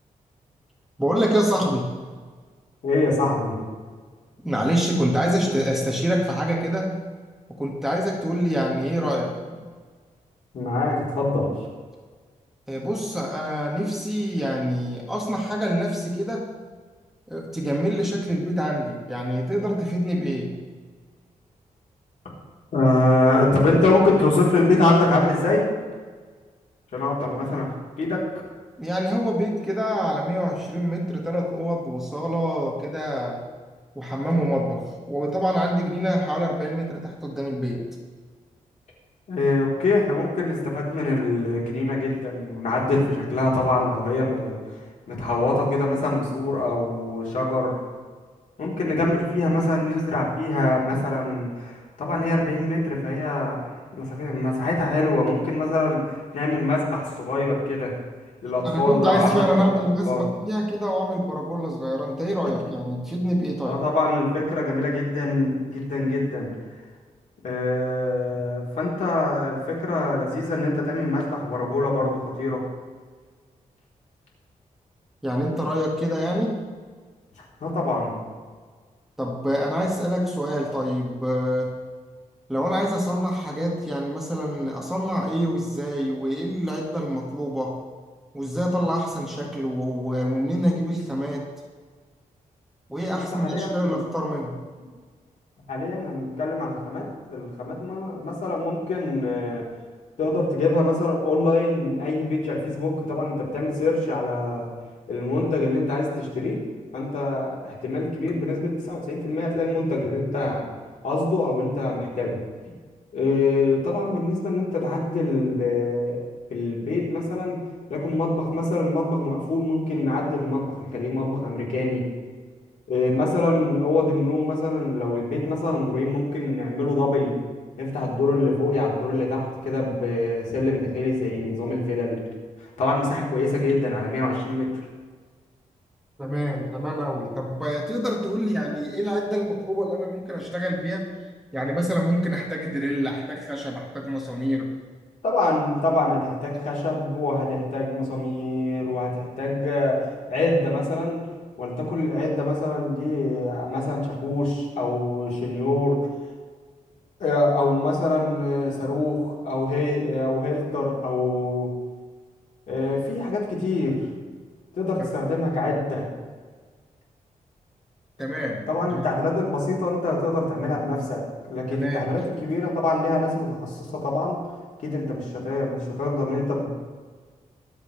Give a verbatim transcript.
بقول لك يا صاحبي، ايه يا صاحبي. معلش كنت عايز أشت- استشيرك في حاجة كده، وكنت عايزك تقول لي يعني ايه رأيك. معاك، اتفضل. آه، بص انا نفسي يعني اصنع حاجة لنفسي كده، آه، تجمل لي شكل البيت عندي، يعني تقدر تفيدني بإيه؟ آه، طب انت ممكن توصف لي البيت عندك عامل ازاي عشان اقدر مثلا افيدك. يعني هو بيت كده على مية وعشرين متر، ثلاث اوض وصالة كده، وحمام ومطبخ، وطبعا عندي جنينة حوالي أربعين متر تحت قدام البيت. آه، اوكي، احنا ممكن نستفاد من الجنينة جدا ونعدل في شكلها طبعا، نغير، نتحوطها كده مثلا بسور او شجر. ممكن نجمل فيها مثلا، نزرع فيها مثلا. طبعا هي أربعين متر، فهي مسافة- مساحتها حلوة. ممكن مثلا نعمل مسبح صغير كده انا للأطفال كنت لو عايز عندك فعلا اعمل مسبح أطفال. فيها كده واعمل برجولة صغيرة، انت ايه رأيك؟ يعني تفيدني بإيه اه طيب؟ طبعا الفكرة جميلة جدا جدا جدا. آه، فانت الفكرة لذيذة ان انت تعمل مسبح وبرجولة برضو خطيرة. يعني انت رأيك كده يعني؟ اه طبعا. طب انا عايز اسالك سؤال طيب، آه، لو انا عايز اصنع حاجات، يعني مثلا اصنع ايه وازاي، وايه العده المطلوبه، وازاي اطلع احسن شكل، و- و- ومنين اجيب الخامات، وايه انت احسن الاشكال اللي حاليا اختار منها؟ حاليا هنتكلم عن الخامات. الخامات م- مثلا ممكن آه، تقدر تجيبها مثلا اونلاين من اي بيج على الفيسبوك. طبعا انت بتعمل سيرش على المنتج اللي انت عايز تشتريه، فانت احتمال كبير بنسبة تسعة وتسعين في المية هتلاقي المنتج اللي انت قصده او انت محتاجه. إيه، طبعا بالنسبة ان انت تعدل آه، البيت مثلا، لكن مطبخ مثلا المطبخ مقفول، ممكن نعدل المطبخ نخليه مطبخ امريكاني. إيه، مثلا اوض النوم مثلا لو البيت مثلا دورين ممكن نعمله دبل، نفتح الدور اللي فوقي على الدور اللي تحت كده بسلم داخلي زي نظام الفيلل. طبعا مساحة كويسة جدا على مية وعشرين متر. تمام تمام أوي. طب تقدر تقول لي يعني إيه العدة المطلوبة اللي أنا ممكن أشتغل بيها؟ يعني مثلا ممكن أحتاج دريل، أحتاج خشب، أحتاج مسامير. طبعا طبعا هتحتاج خشب وهتحتاج مسامير وهتحتاج آه، عدة مثلا. ولتكن العدة مثلا دي آه، مثلا شاكوش أو شنيور، آه، أو مثلا آه، صاروخ أو هي أو هيلتر أو آه، في حاجات كتير تقدر تستخدمها كعدة. تمام طبعا تمام. التعديلات البسيطة أنت تقدر تعملها بنفسك، لكن تمام. التعديلات الكبيرة طبعا ليها ناس متخصصة طبعا. أكيد أنت مش شغال مش هتقدر إن أنت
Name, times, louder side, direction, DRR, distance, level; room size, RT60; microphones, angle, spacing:
voice 1, 1.0-1.9 4.4-7.0 7.6-9.6 12.7-16.4 17.3-20.6 28.8-33.4 34.0-37.8 58.6-63.8 75.2-76.6 79.2-81.7 82.5-87.8 88.3-91.5 92.9-94.6 136.2-141.1 141.5-144.7 165.0-165.1 168.2-168.6 168.9-169.0 171.7-172.1, equal, 5° right, -3 dB, 2.0 m, -26 dB
voice 2, 2.8-3.6 10.5-11.5 22.7-25.6 26.9-27.7 28.0-28.2 39.3-44.6 45.1-47.8 48.6-57.9 58.4-59.5 60.1-60.3 63.6-66.5 67.4-72.6 77.6-78.2 93.1-94.0 95.7-99.6 100.2-104.7 105.1-106.6 106.9-110.6 111.0-112.4 113.1-116.2 116.5-117.6 117.9-122.0 122.9-127.3 127.8-132.2 132.8-134.7 145.2-150.0 150.3-151.2 151.6-156.1 157.2-161.7 162.7-164.0 164.7-166.1 168.7-171.2 171.5-174.4 174.8-176.7, left 2 dB, 65° left, -4 dB, 4.0 m, -24 dB
23.0 x 8.1 x 3.4 m, 1.5 s
wide cardioid pair, 150°, 14 cm